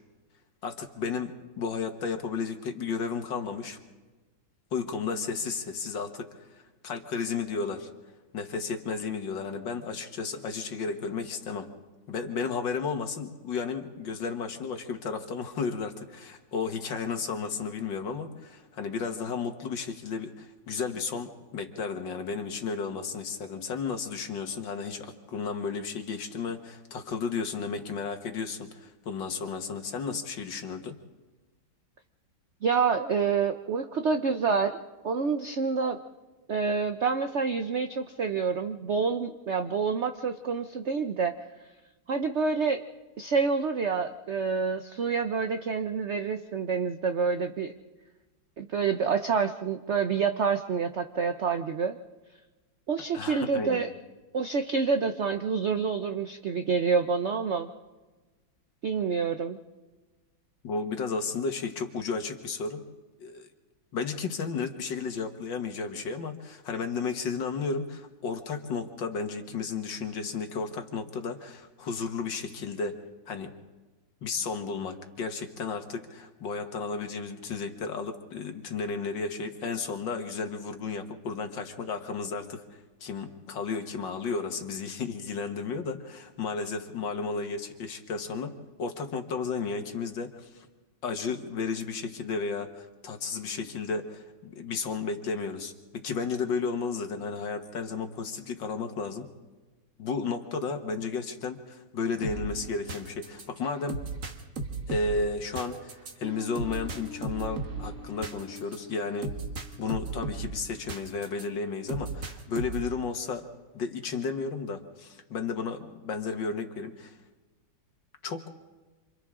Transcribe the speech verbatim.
Artık benim bu hayatta yapabilecek pek bir görevim kalmamış. Uykumda sessiz sessiz artık kalp krizi mi diyorlar, nefes yetmezliği mi diyorlar. Hani ben açıkçası acı çekerek ölmek istemem. Be- benim haberim olmasın, uyanayım gözlerimi açtığımda başka bir tarafta mı oluyordu artık. O hikayenin sonrasını bilmiyorum ama hani biraz daha mutlu bir şekilde bir, güzel bir son beklerdim yani benim için öyle olmasını isterdim. Sen nasıl düşünüyorsun? Hani hiç aklından böyle bir şey geçti mi? Takıldı diyorsun demek ki merak ediyorsun bundan sonrasını. Sen nasıl bir şey düşünürdün? Ya e, uyku da güzel. Onun dışında e, ben mesela yüzmeyi çok seviyorum. Boğul, ya boğulmak söz konusu değil de hani böyle şey olur ya e, suya böyle kendini verirsin denizde böyle bir böyle bir açarsın böyle bir yatarsın yatakta yatar gibi. O şekilde de Aynen. o şekilde de sanki huzurlu olurmuş gibi geliyor bana ama bilmiyorum. Bu biraz aslında şey çok ucu açık bir soru. Bence kimsenin net bir şekilde cevaplayamayacağı bir şey ama hani ben demek istediğini anlıyorum. Ortak nokta bence ikimizin düşüncesindeki ortak nokta da huzurlu bir şekilde hani bir son bulmak. Gerçekten artık bu hayattan alabileceğimiz bütün zevkleri alıp e, bütün deneyimleri yaşayıp en sonunda güzel bir vurgun yapıp buradan kaçmak. Arkamızda artık kim kalıyor kim ağlıyor orası bizi ilgilendirmiyor da maalesef malum olayı gerçekleştikten sonra ortak noktamız aynı ya ikimiz de acı verici bir şekilde veya tatsız bir şekilde bir son beklemiyoruz. Ki bence de böyle olmalı zaten. Hani hayatta her zaman pozitiflik aramak lazım. Bu nokta da bence gerçekten böyle değinilmesi gereken bir şey. Bak madem eee, şu an elimizde olmayan imkanlar hakkında konuşuyoruz. Yani bunu tabii ki biz seçemeyiz veya belirleyemeyiz ama böyle bir durum olsa de için demiyorum da ben de buna benzer bir örnek vereyim. Çok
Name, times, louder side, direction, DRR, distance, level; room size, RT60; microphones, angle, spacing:
voice 1, 0.6-3.8 4.7-6.3 6.5-7.9 8.3-11.7 12.1-30.9 53.1-53.8 60.6-62.8 63.2-63.5 63.9-73.0 73.3-73.5 74.2-88.5 88.8-90.7 91.0-99.2 100.0-104.0 104.9-109.3 109.8-113.5 113.7-117.2 118.2-118.5, left 5 dB, 65° left, 5 dB, 2.2 m, -33 dB
voice 2, 32.6-36.0 36.5-41.3 42.1-42.8 43.2-47.7 48.6-52.0 52.9-53.9 54.3-57.7 58.8-59.6, right 5 dB, 65° right, 7 dB, 0.6 m, -27 dB
sound 1, 102.2-111.5 111.9-113.0, right 3 dB, 40° right, 1.7 m, -37 dB
27.5 x 27.0 x 3.7 m, 1.2 s
omnidirectional pair, 2.2 m